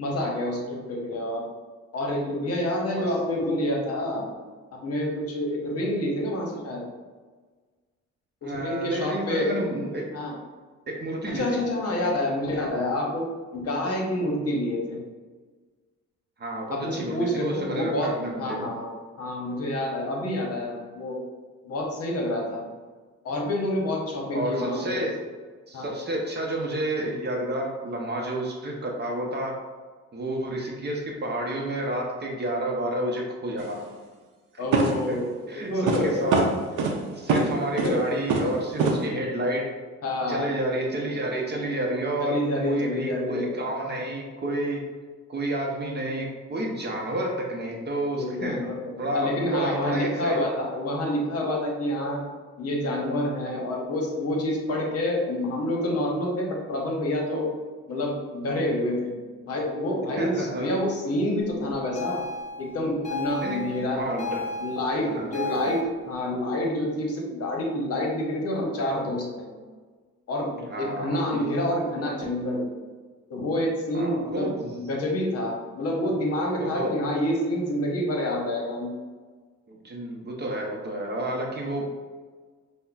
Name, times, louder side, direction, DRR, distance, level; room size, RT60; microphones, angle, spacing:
voice 1, 0.0-1.5 1.9-4.3 4.7-6.9 8.4-9.5 10.1-10.4 11.3-15.0 16.7-21.2 21.6-22.7 23.2-25.0 25.7-25.9 34.6-36.3 37.3-37.5 37.8-38.0 40.0-40.5 42.2-43.5 48.2-52.2 52.6-57.5 57.9-59.2 59.4-62.3 62.6-64.1 64.6-69.5 70.3-72.7 73.3-74.5 74.8-79.0, left 1 dB, 50° left, 0 dB, 0.9 m, -28 dB
voice 2, 8.4-10.0 11.0-11.6 16.4-18.7 24.3-25.1 25.7-29.5 30.1-33.8 34.5-34.6 35.1-35.2 35.5-35.7 36.0-36.4 37.1-39.7 40.3-44.8 45.3-48.6 49.0-50.4 60.2-60.7 63.4-63.6 64.0-64.5 65.1-65.7 70.6-71.5 73.9-74.8 76.6-76.9 79.7-81.9, right 1 dB, 35° right, -1 dB, 0.6 m, -30 dB
sound 1, 33.6-33.7 34.7-35.1 35.9-36.0 36.3-36.9 37.3-37.5 37.8-38.0 38.3-38.5 38.8-39.0, right 4 dB, 85° right, 0.6 m, -23 dB
sound 2, 62.0-65.8, left 3 dB, 25° left, 0.9 m, -34 dB
5.4 x 2.1 x 2.3 m, 1.4 s
cardioid pair, 90°, 30 cm